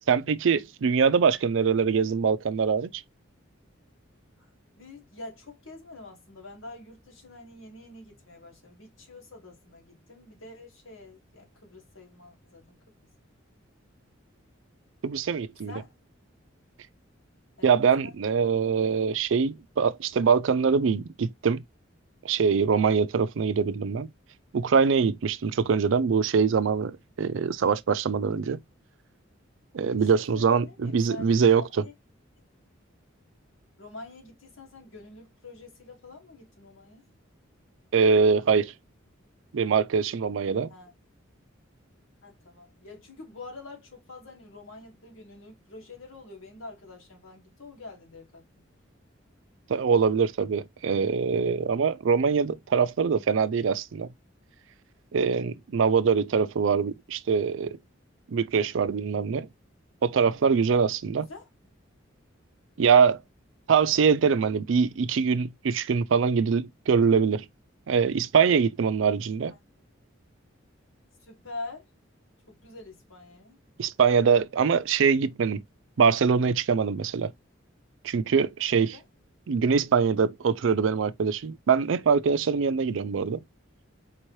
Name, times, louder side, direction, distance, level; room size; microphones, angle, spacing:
voice 1, 0.1-3.0 15.0-15.7 17.6-21.6 22.2-24.1 24.5-28.6 29.7-31.8 37.9-38.7 39.5-40.7 49.7-54.1 55.1-57.8 58.3-59.5 60.0-61.3 62.8-63.2 63.7-67.4 67.9-69.5 73.8-75.6 76.0-77.3 78.0-79.0 79.5-83.4, right 6 dB, 70° right, 0.4 m, -23 dB
voice 2, 4.7-12.8 15.7-15.9 17.6-17.8 30.0-31.3 31.8-31.9 33.8-37.0 40.7-40.9 42.2-48.4 61.1-61.5 71.3-71.9 72.5-73.6 78.8-79.0, left 3 dB, 80° left, 1.7 m, -46 dB
4.4 x 2.8 x 3.0 m
head